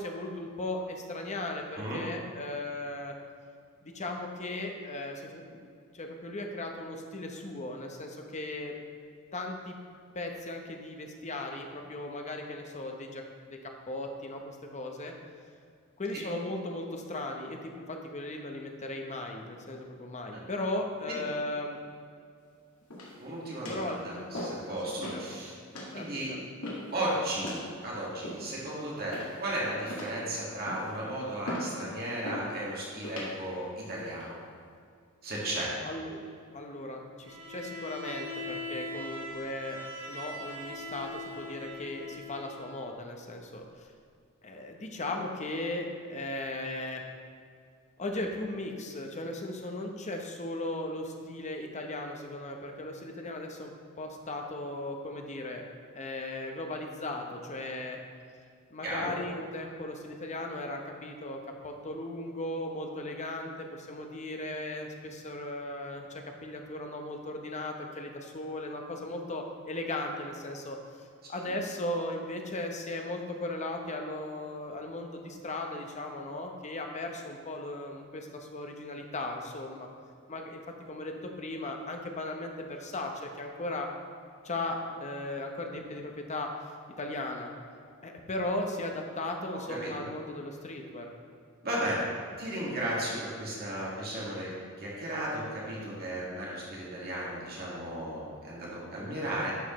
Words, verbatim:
si è voluto un po' estraniare, perché eh, diciamo che eh, cioè proprio lui ha creato uno stile suo, nel senso che tanti pezzi anche di vestiari, proprio magari, che ne so, dei, dei cappotti, no? Queste cose, quelli sono molto molto strani, e tipo, infatti quelli lì non li metterei mai, nel senso proprio mai, però eh, un'ultima domanda, se posso. Quindi oggi, ad oggi, secondo te, qual è la differenza tra una moda straniera e uno stile italiano? Se c'è. Allora, c'è sicuramente, perché comunque no, ogni stato si può dire che si fa la sua moda, nel senso, eh, diciamo che eh, oggi è più un mix, cioè nel senso non c'è solo lo stile italiano, secondo me, perché lo stile italiano adesso è un po' stato, come dire, eh, globalizzato, cioè magari un tempo lo stile italiano era, capito, cappotto lungo, molto elegante, possiamo dire, spesso eh, c'è capigliatura no, molto ordinata, occhiali da sole, una cosa molto elegante, nel senso, adesso invece si è molto correlati allo, al mondo di strada, diciamo, no? Che ha perso un po' lo, questa sua originalità, insomma. Ma infatti, come ho detto prima, anche banalmente Versace, che ancora ha eh, ancora dei di proprietà italiana, eh, però si è adattato insomma, al mondo dello streetwear. Va bene, ti ringrazio per questa piacevole chiacchierata. Ho capito che lo stile italiano, diciamo, è andato a cambiare.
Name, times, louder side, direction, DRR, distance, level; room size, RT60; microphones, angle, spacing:
voice 1, 0.0-3.1 3.8-5.7 5.9-8.7 9.3-9.7 10.1-13.6 13.9-15.1 16.0-21.8 23.7-24.3 25.1-25.4 25.9-26.4 35.8-39.8 40.1-43.9 44.4-47.0 48.0-53.7 54.0-55.6 55.9-58.0 58.7-79.9 80.3-80.6 80.9-83.9 84.4-86.5 87.0-87.5 88.0-91.1, left 2 dB, 35° left, 2 dB, 0.9 m, -37 dB
sound 1, 22.9-23.3 23.6-23.9 24.3-24.7 25.0-25.3 25.7-25.9 26.6-26.9 27.4-27.7 28.2-28.7 29.1-29.5 29.9-30.2 30.7-31.0 31.5-31.7 32.2-32.5 33.0-33.3 33.9-34.3, left 1 dB, 80° left, 1.9 m, -38 dB
voice 2, 23.2-25.5 25.9-26.3 26.9-27.5 27.8-34.4 35.2-35.7 58.8-59.1 89.7-89.9 91.6-92.1 92.4-99.5, right 1 dB, 45° right, -5 dB, 1.9 m, -35 dB
Bowed string instrument, 37.2-42.8, left 1 dB, 60° right, 1.9 m, -41 dB
11.0 x 6.4 x 3.1 m, 2.2 s
head